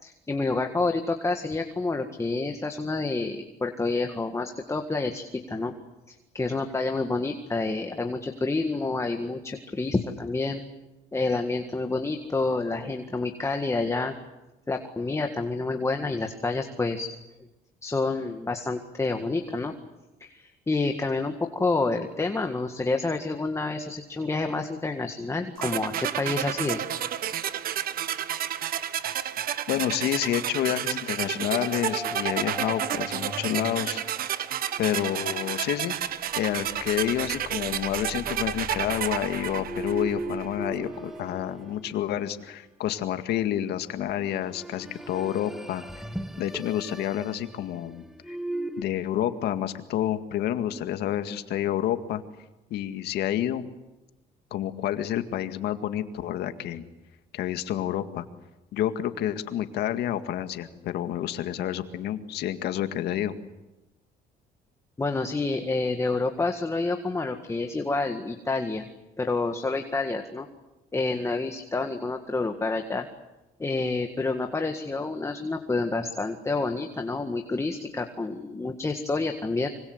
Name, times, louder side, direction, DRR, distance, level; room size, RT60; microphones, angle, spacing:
voice 1, 0.0-5.7 6.1-10.6 11.1-14.1 14.7-17.1 17.8-19.7 20.2-26.8 65.0-68.9 69.2-70.5 70.9-73.1 73.6-79.7, left 3 dB, 15° left, 5 dB, 1.8 m, -28 dB
sound 1, 25.6-40.5, right 10 dB, 60° right, 1.3 m, -31 dB
voice 2, 29.7-34.0 34.8-35.9 36.4-45.8 46.4-48.4 48.8-52.2 52.7-53.6 54.5-56.8 57.3-58.3 58.7-63.3, left 11 dB, 75° left, 8 dB, 2.0 m, -29 dB
sound 2, 31.4-42.5 44.0-48.8, right 1 dB, ahead, 1.3 m, -39 dB
25.0 x 25.0 x 8.1 m, 1.0 s
cardioid pair, 110°, 17 cm